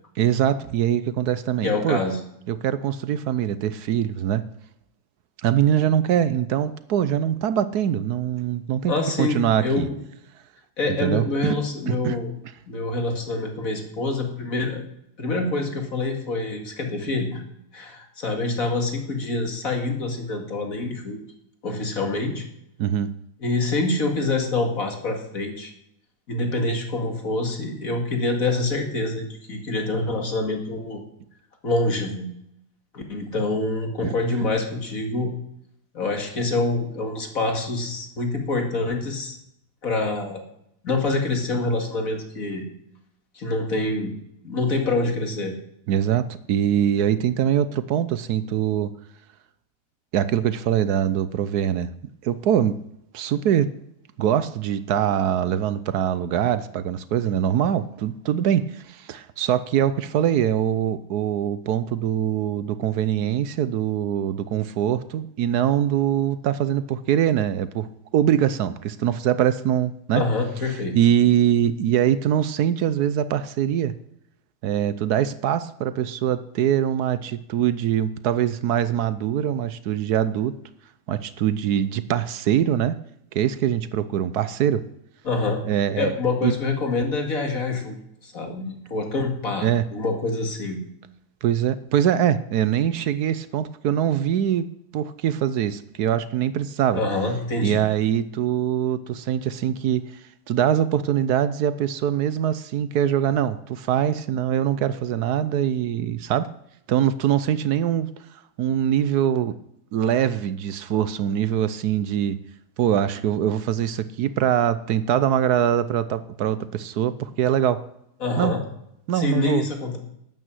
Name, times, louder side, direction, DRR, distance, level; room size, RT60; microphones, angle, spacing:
voice 1, 0.2-2.0 2.5-4.4 5.4-8.9 9.2-9.9 11.0-11.5 11.9-12.2 22.8-23.1 34.0-34.1 45.9-48.9 50.1-51.9 52.2-52.8 53.1-53.7 54.2-67.9 68.1-70.2 70.9-73.9 74.6-80.5 81.1-82.9 83.3-84.8 85.7-86.1 86.4-86.5 89.6-89.8 91.4-94.7 94.9-97.0 97.6-100.1 100.5-106.5 106.9-108.1 108.6-109.5 109.9-112.4 112.8-117.8 118.4-118.5 119.1-119.7, right 10 dB, 70° right, 14 dB, 1.2 m, -23 dB
voice 2, 1.6-2.2 8.9-10.0 10.8-12.3 12.7-14.8 15.2-17.4 17.7-21.2 21.6-22.4 23.4-25.7 26.3-31.0 31.6-32.3 32.9-35.3 35.9-39.4 39.8-40.4 40.8-42.6 43.3-44.1 44.4-45.5 70.1-71.0 85.2-85.6 85.9-88.0 88.2-90.8 96.9-97.8 118.2-118.6 119.1-120.0, left 2 dB, 55° left, 3 dB, 2.6 m, -26 dB
12.5 x 9.2 x 7.6 m, 0.76 s
omnidirectional pair, 1.8 m